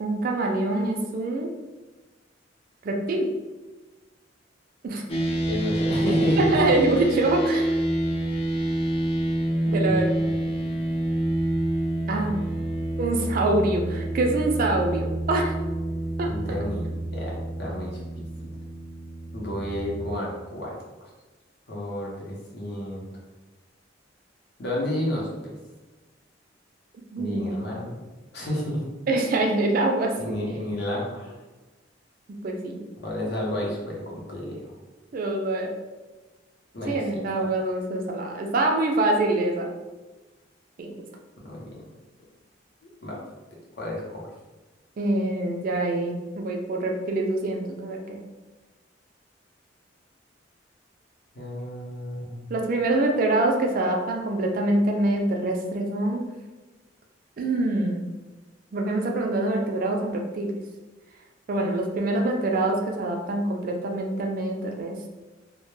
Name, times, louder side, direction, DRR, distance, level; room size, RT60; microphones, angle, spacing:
voice 1, 0.0-1.5 2.8-3.3 4.8-5.0 6.4-7.7 9.6-10.1 12.1-12.3 13.0-15.5 16.2-16.3 27.1-27.6 29.1-30.1 32.4-32.8 35.1-35.7 36.9-39.7 40.8-40.9 45.0-48.2 52.5-56.3 57.4-58.0 58.7-60.5 61.5-65.1, right 2 dB, 50° right, 2 dB, 0.3 m, -25 dB
sound 1, 5.1-20.1, right 1 dB, 30° left, 0.3 m, -27 dB
voice 2, 5.4-6.6 9.8-10.7 12.2-12.3 16.3-16.9 17.1-18.0 19.3-20.7 21.7-23.1 24.6-25.6 27.2-28.0 28.3-28.8 30.2-31.4 33.0-34.7 36.7-37.0 37.4-37.5 41.4-41.8 43.0-43.2 43.8-44.3 51.3-52.5, left 1 dB, 60° left, -3 dB, 0.7 m, -31 dB
2.2 x 2.1 x 3.1 m, 1.2 s
head